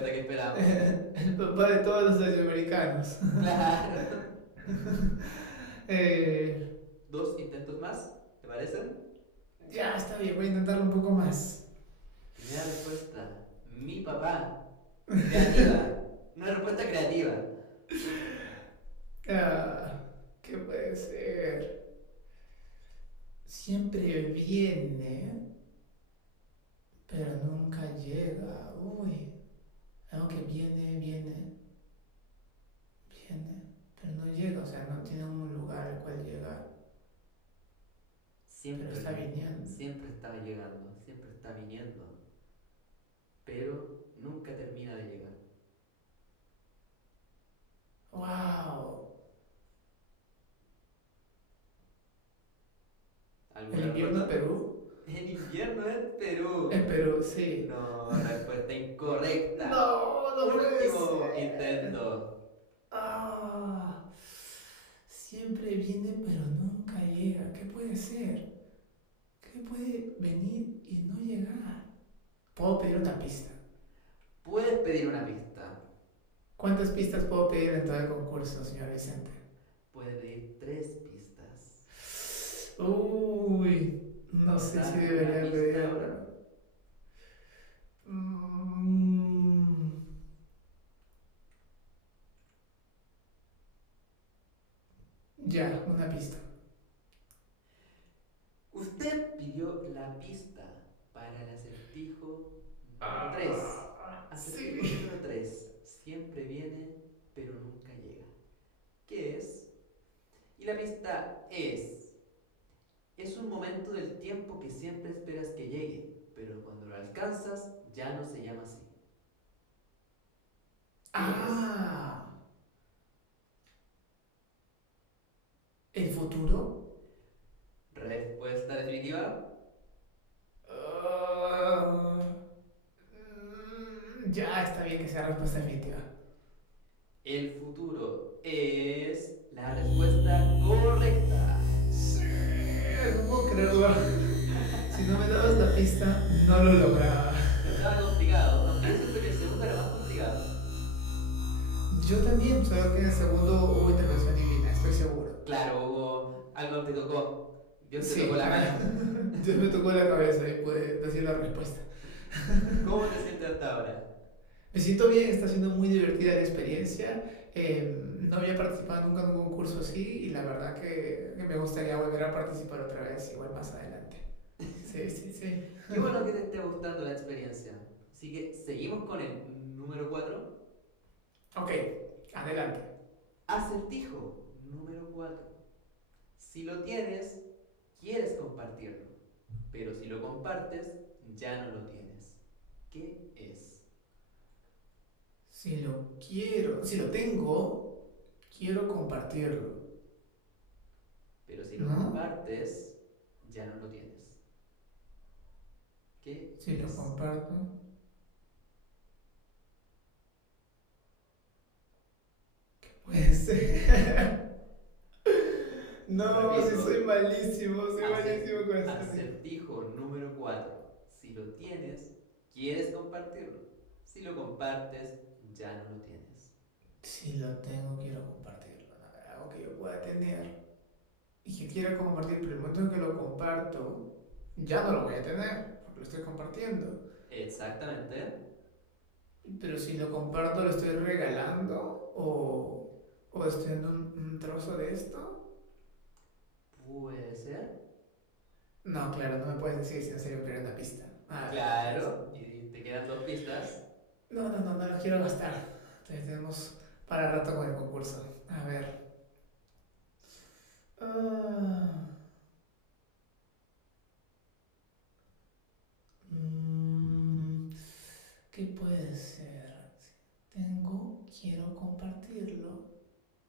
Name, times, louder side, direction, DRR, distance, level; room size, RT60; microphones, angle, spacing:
voice 1, 0.0-0.7 1.1-1.2 3.4-4.2 4.6-4.8 7.1-8.0 8.4-8.9 12.4-13.3 13.6-14.5 15.2-15.9 16.3-17.7 38.6-39.3 39.8-42.1 43.5-43.8 44.1-45.3 53.5-54.3 55.1-57.0 57.5-59.8 60.4-62.2 74.4-75.8 79.9-81.5 84.4-86.1 98.7-100.7 101.1-102.4 102.8-103.7 104.3-105.6 105.9-106.9 107.4-108.2 109.1-109.5 110.6-111.2 111.5-111.8 113.2-116.0 116.4-117.6 117.9-118.7 121.1-121.5 128.0-129.3 137.2-138.2 138.4-141.6 142.9-143.0 144.5-145.0 145.5-146.1 147.6-150.4 155.5-157.3 157.8-159.8 162.0-162.5 162.8-164.0 174.6-174.9 175.5-177.8 178.2-180.4 183.5-185.3 186.5-187.3 188.0-189.1 189.7-190.9 191.2-192.2 192.9-193.5 201.5-202.8 203.4-204.1 206.3-206.4 206.7-207.0 216.1-216.9 218.0-218.4 218.9-220.6 221.2-222.0 222.5-223.6 224.1-225.1 225.4-226.3 237.3-238.3 246.8-247.6 251.3-253.7, right 2 dB, 55° right, -3 dB, 0.6 m, -36 dB
voice 2, 0.5-3.6 4.0-4.1 4.6-6.7 9.6-11.6 12.4-13.0 15.1-15.8 17.9-18.7 19.2-20.0 20.4-21.7 23.5-25.4 27.1-29.2 30.1-31.4 33.1-33.6 34.0-36.6 38.8-39.7 48.1-49.0 53.7-54.6 55.3-55.5 56.7-58.4 59.5-61.9 62.9-68.4 69.5-71.8 72.6-73.6 76.6-79.2 81.9-83.9 84.3-86.2 87.2-87.6 88.0-90.0 95.4-96.4 101.7-101.8 103.0-105.1 121.1-122.3 125.9-126.7 130.7-132.3 133.1-136.0 141.9-147.8 148.8-149.3 151.5-155.3 157.9-163.3 164.7-174.2 174.9-176.2 181.5-181.9 182.3-182.8 189.5-189.7 195.5-197.7 198.5-199.7 201.8-202.1 206.6-207.7 213.0-214.4 215.2-219.2 227.0-228.8 229.2-230.5 231.5-234.0 234.6-236.9 239.4-242.8 243.3-245.4 248.8-251.6 251.8-252.0 253.4-253.7 254.3-258.9 260.3-260.4 261.0-262.1 266.3-269.8 270.5-272.7, right 2 dB, 80° right, 0 dB, 1.1 m, -31 dB
sound 1, 139.6-155.0, left 3 dB, 5° right, 1.0 m, -28 dB
2.5 x 2.2 x 2.2 m, 0.94 s
omnidirectional pair, 1.7 m